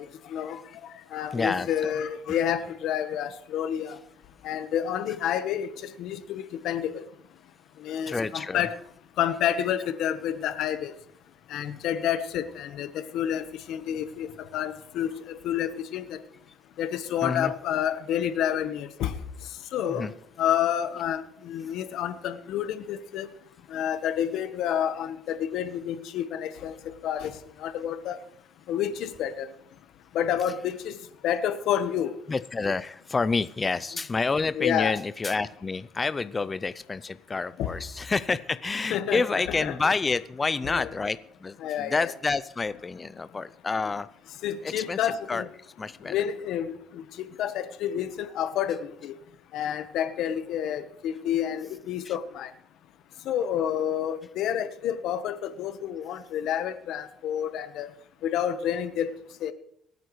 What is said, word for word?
It's long. Uh, means Yeah. uh, they have to drive uh, slowly, uh, and uh, on the highway it just needs to be dependable. Means True, true. compat- compatible with the with the highways, and that, that's it. And uh, the fuel efficient. If, if a car is fuel, fuel efficient, that that is what a Mm-hmm. uh, daily driver needs. So, uh, uh, means on concluding this, uh, uh, the debate uh, on the debate between cheap and expensive car is not about the which is better, but about which is better for you. Bit better for me, yes. My own opinion, Yeah. if you ask me, I would go with the expensive car, of course. If I can buy it, why not, right? But Yeah, that's yeah. that's my opinion, of course. Uh, See, cheap cars expensive car uh, is much better. win. Uh, cheap cars actually wins in affordability and practicality and peace of mind. So uh, they are actually perfect for those who want reliable transport and uh, without draining their savings.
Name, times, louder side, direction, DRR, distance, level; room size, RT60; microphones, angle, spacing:
voice 1, 0.0-4.0 4.4-7.0 7.8-8.8 9.2-10.9 11.5-14.3 14.5-16.2 16.8-19.1 19.7-20.1 20.4-23.3 23.7-26.7 27.0-28.2 28.7-29.5 30.1-31.0 31.2-32.1 34.5-35.0 37.6-37.7 38.9-39.7 40.6-40.9 41.6-42.1 44.4-45.5 46.0-47.0 47.4-49.1 49.5-52.5 53.2-57.9 58.2-59.1 59.4-59.5, left 10 dB, 80° left, 11 dB, 1.1 m, -29 dB
voice 2, 1.3-1.9 8.1-8.7 17.2-17.5 20.0-20.1 32.3-44.1 44.6-45.5 45.8-46.2 52.0-52.1, left 4 dB, 25° left, 14 dB, 0.4 m, -29 dB
25.5 x 9.1 x 3.2 m, 0.70 s
cardioid pair, 115°, 0 cm